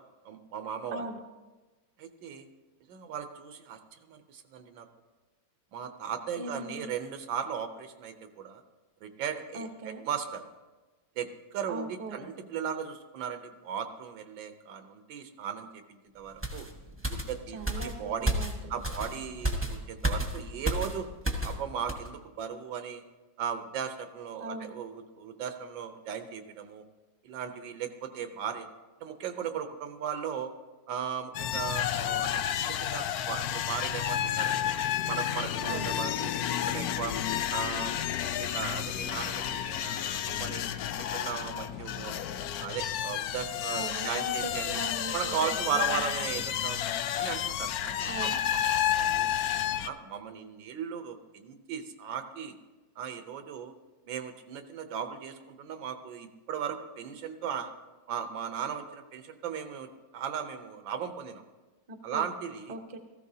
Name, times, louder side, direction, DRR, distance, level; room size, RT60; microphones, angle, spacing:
voice 1, 0.2-1.0 2.0-2.5 2.9-4.9 5.7-8.6 9.0-10.4 11.2-16.7 17.1-18.3 18.7-21.1 21.4-23.0 23.4-26.8 27.2-28.7 29.0-30.5 30.9-32.3 32.7-34.5 35.0-37.1 37.5-38.0 38.4-40.6 41.1-42.2 42.6-44.8 45.1-46.9 47.2-49.3 49.8-52.5 53.0-53.7 54.1-57.7 58.1-59.9 60.1-61.4 62.0-62.7, right 7 dB, 75° right, 7 dB, 1.5 m, -37 dB
voice 2, 6.4-6.9 9.5-10.0 11.7-12.3 17.5-17.9 18.2-18.7 24.4-24.7 35.6-35.9 43.7-45.3 45.7-46.3 48.1-48.3 61.9-62.3 62.7-63.0, right 2 dB, 30° right, 2 dB, 0.7 m, -39 dB
sound 1, 16.4-21.6 21.9-22.1, right 1 dB, 10° right, 1.0 m, -32 dB
sound 2, 31.3-49.9, left 10 dB, 80° left, 0.8 m, -31 dB
16.5 x 14.5 x 2.8 m, 1.2 s
omnidirectional pair, 2.1 m